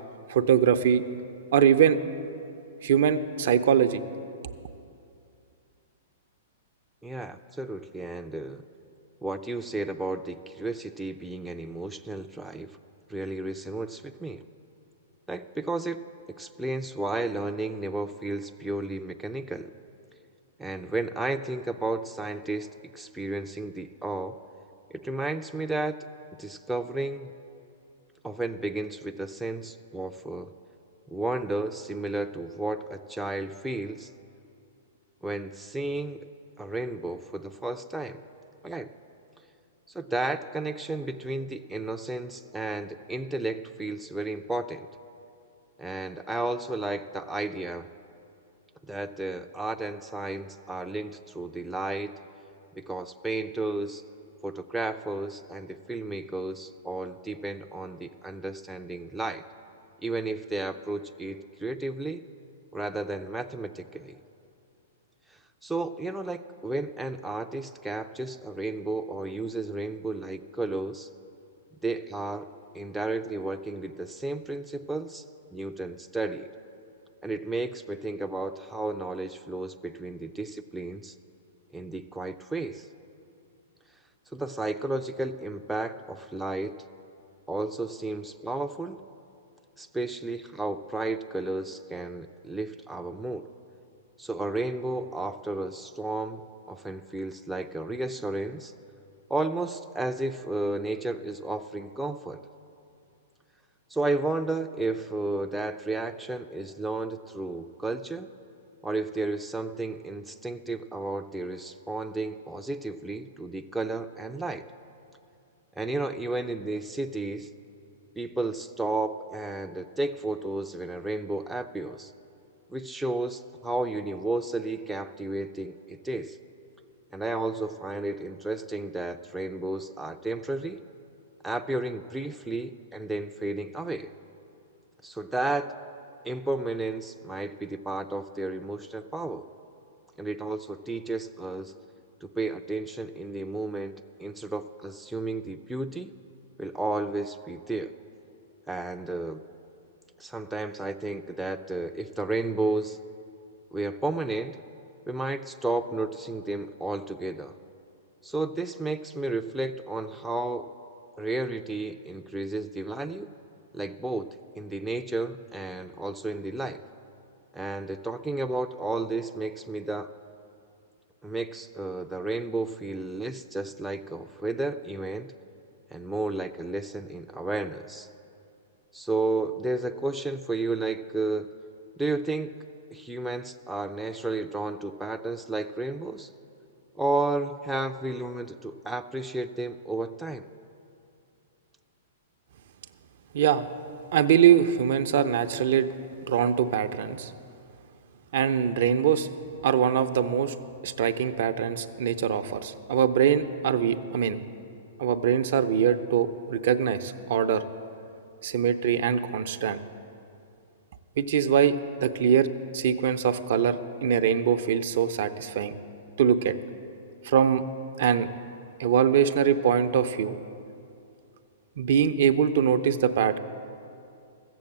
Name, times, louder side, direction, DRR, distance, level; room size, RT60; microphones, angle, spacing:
voice 1, 0.3-1.0 1.5-2.0 2.8-4.0 193.3-193.7 194.1-195.9 196.3-197.3 198.3-199.3 199.6-200.5 200.8-204.4 205.0-207.6 208.4-209.8 211.2-212.5 212.7-215.8 216.2-216.5 217.2-217.6 218.0-218.3 218.8-220.4 221.8-223.4, right 8 dB, 65° right, 9 dB, 0.6 m, -23 dB
voice 2, 7.0-8.6 9.2-12.8 13.1-14.4 15.3-16.0 16.3-19.7 20.6-24.4 24.9-26.0 26.4-27.3 28.2-30.5 31.1-34.1 35.2-36.2 36.6-38.2 38.6-38.9 39.9-44.9 45.8-47.9 48.8-52.1 52.8-54.0 54.4-59.4 60.0-62.2 62.7-64.2 65.6-71.1 71.8-72.5 72.7-75.2 75.5-76.5 77.2-81.1 81.7-82.9 84.3-86.8 87.5-89.0 89.8-93.5 94.2-98.7 99.3-102.4 103.9-108.3 108.8-114.6 115.8-117.5 118.2-122.1 122.7-126.4 127.1-130.8 131.4-134.1 135.0-135.7 136.2-139.5 140.2-141.7 142.2-146.1 146.6-147.9 148.7-149.4 150.2-153.0 153.7-154.6 155.1-157.6 158.2-160.7 161.2-163.3 163.7-166.8 167.5-170.1 171.2-175.3 175.9-178.1 178.9-181.5 182.0-182.5 182.9-186.3 186.9-190.5, right 2 dB, 5° right, 5 dB, 0.4 m, -32 dB
14.0 x 7.8 x 7.3 m, 2.6 s
hypercardioid pair, 130°, 0 cm